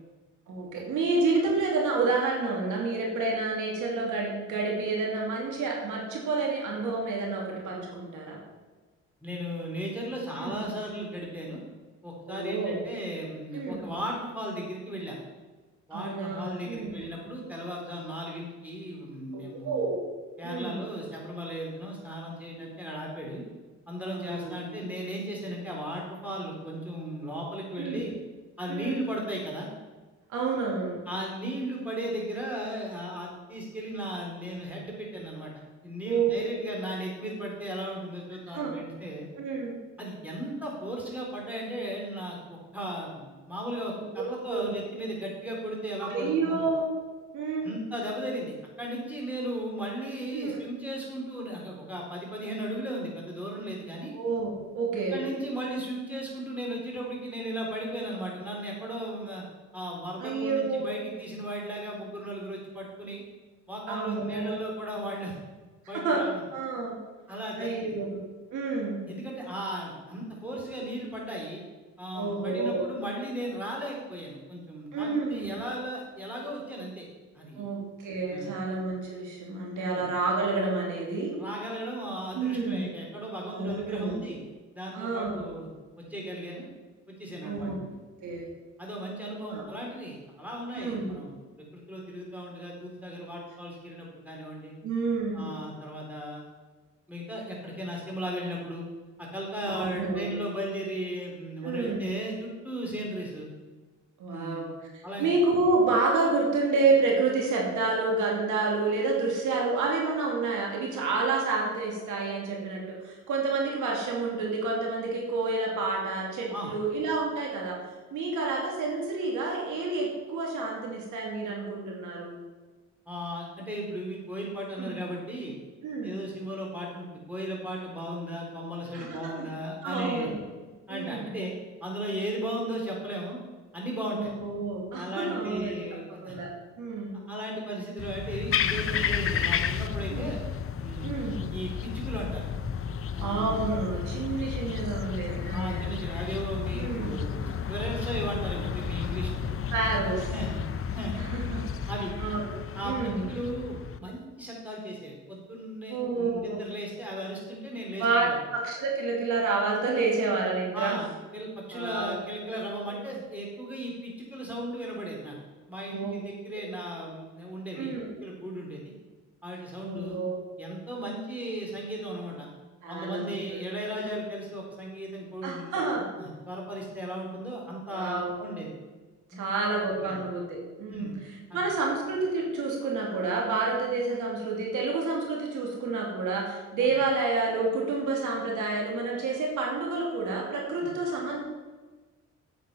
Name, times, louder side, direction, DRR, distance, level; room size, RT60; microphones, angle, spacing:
voice 1, 0.5-8.4 10.4-10.6 12.3-12.8 13.5-13.9 15.9-16.9 19.6-20.0 20.4-20.8 24.1-24.6 27.8-28.0 28.7-29.0 30.3-31.0 36.0-36.5 38.5-38.7 39.4-39.8 44.1-44.2 44.5-44.7 46.0-46.9 47.3-47.7 50.3-50.6 54.1-55.2 60.2-60.9 63.9-64.6 65.9-66.2 66.5-67.0 67.6-68.1 68.5-69.0 72.1-72.9 74.9-75.5 77.6-81.3 82.3-82.8 83.5-84.2 84.9-85.4 87.4-87.8 88.2-88.5 89.5-89.7 90.7-91.1 94.8-95.5 99.7-100.4 101.6-102.1 104.2-117.8 118.1-122.3 124.8-124.9 125.8-126.2 128.9-129.5 129.8-130.4 130.9-131.3 134.1-135.8 136.2-136.5 136.8-137.2 140.1-140.3 141.0-141.4 143.2-145.8 146.7-147.1 149.7-150.3 151.2-151.6 152.2-152.5 152.8-153.2 155.9-156.6 158.0-161.0 161.7-162.2 162.9-163.0 165.9-166.1 167.7-168.1 169.8-170.4 172.8-173.4 174.0-174.1 175.4-176.0 177.9-178.3 179.3-181.1 181.5-191.4, right 3 dB, 80° right, -1 dB, 2.7 m, -29 dB
voice 2, 9.2-11.6 12.0-15.2 15.9-19.8 20.4-23.4 23.9-28.1 28.6-29.7 31.1-35.5 35.8-39.3 40.0-46.6 47.6-54.1 55.1-59.4 59.7-63.2 63.7-65.3 65.9-66.4 67.3-67.9 69.1-71.6 72.0-77.0 77.3-77.7 78.3-78.5 79.8-80.1 81.4-84.4 84.7-85.7 86.0-86.7 87.2-87.9 88.8-91.3 91.7-94.7 95.3-96.5 97.1-98.9 99.2-103.5 104.3-104.7 105.0-105.3 116.5-116.7 123.1-125.5 126.0-130.3 130.9-131.5 131.8-133.4 133.7-134.3 135.0-136.4 137.3-140.4 140.8-142.5 143.1-143.6 144.4-144.5 145.5-149.4 150.3-150.6 150.9-151.1 151.9-152.1 152.7-153.0 153.3-158.4 160.7-165.4 165.7-167.9 168.2-168.9 169.4-170.2 170.6-172.5 172.9-178.7 179.3-179.4 180.0-180.2 180.9-181.1 181.5-181.6 186.8-186.9 190.8-190.9, right 1 dB, 5° right, -2 dB, 4.1 m, -36 dB
squirrel chatter w city, 138.0-154.0, left 7 dB, 45° left, 0.7 m, -32 dB
8.6 x 8.4 x 5.7 m, 1.3 s
cardioid pair, 90°, 30 cm